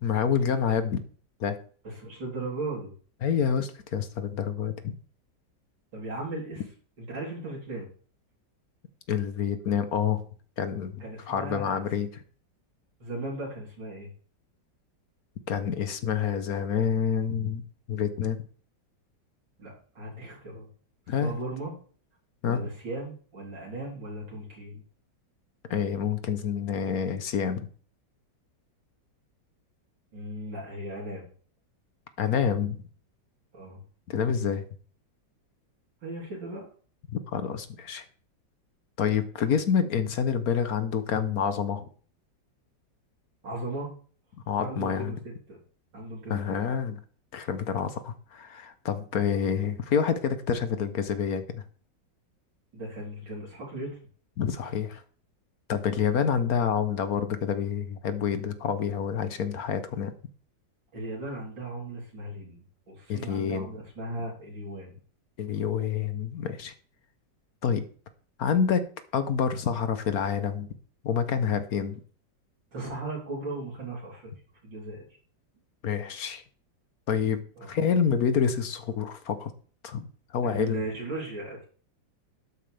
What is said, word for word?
مع أول جامعة يا ابني. لا. بس مش للدرجة دي. هي وصلت يا اسطى للدرجة دي. طب يا عم الاسم، انت عارف انت فيتنام الفيتنام اه كان كان في حرب مع اسمها أمريكا. زمان بقى كان اسمها ايه؟ كان اسمها زمان فيتنام. لا هديك اختيارات. اسمها ها. بورما ها. ولا سيام ولا انام ولا تونكين؟ ايه ممكن. آه، سيام. مم، لا هي انام. أنام. اه. تنام ازاي؟ هي كده بقى. خلاص ماشي. طيب في جسم الإنسان البالغ عنده كم عظمة؟ عظمة. عنده عظمة يعني. مئتين وستة. عنده مئتين وسبعة. أها. يخرب بيت العظمة. طب آه، في واحد كده اكتشف الجاذبية كده. ده كان كان اسحاق نيوتن. صحيح. طب اليابان عندها عملة برضه كده بيحبوا يدفعوا بيها وعايشين حياتهم يعني. اليابان عندها عملة اسمها الين، والصين عندها الين. عملة اسمها اليوان. اليوان ماشي. طيب عندك أكبر صحراء في العالم ومكانها فين؟ ده الصحراء الكبرى ومكانها في أفريقيا في الجزائر. ماشي. طيب في اه. علم بيدرس الصخور فقط، هو علم. الجيولوجيا.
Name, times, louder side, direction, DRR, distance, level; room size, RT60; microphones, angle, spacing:
voice 1, 0.0-1.0 1.4-1.6 3.2-4.9 9.1-10.2 10.6-12.2 15.5-17.6 17.9-18.4 21.1-21.3 22.4-22.6 25.7-27.7 32.2-32.9 34.1-34.6 37.1-38.0 39.0-41.8 44.5-45.1 46.3-47.0 47.3-51.6 54.4-55.0 55.7-60.1 63.1-63.7 65.4-66.7 67.6-67.8 68.4-68.8 69.1-70.7 71.0-72.0 75.8-76.4 77.1-77.4 77.7-79.5 79.8-80.1 80.3-80.8, left 7 dB, 60° left, 10 dB, 1.3 m, -27 dB
voice 2, 1.8-2.9 5.9-6.6 7.0-7.9 11.0-11.8 13.0-14.1 19.6-20.7 21.2-21.7 22.5-24.8 30.1-31.3 33.5-33.8 36.0-36.7 43.4-43.9 44.6-45.6 45.9-46.6 52.7-54.0 60.9-65.0 72.7-74.3 74.6-75.0 77.6-77.7 80.4-81.7, right 2 dB, 80° right, -4 dB, 4.4 m, -37 dB
12.0 x 9.0 x 3.4 m, 0.43 s
omnidirectional pair, 2.0 m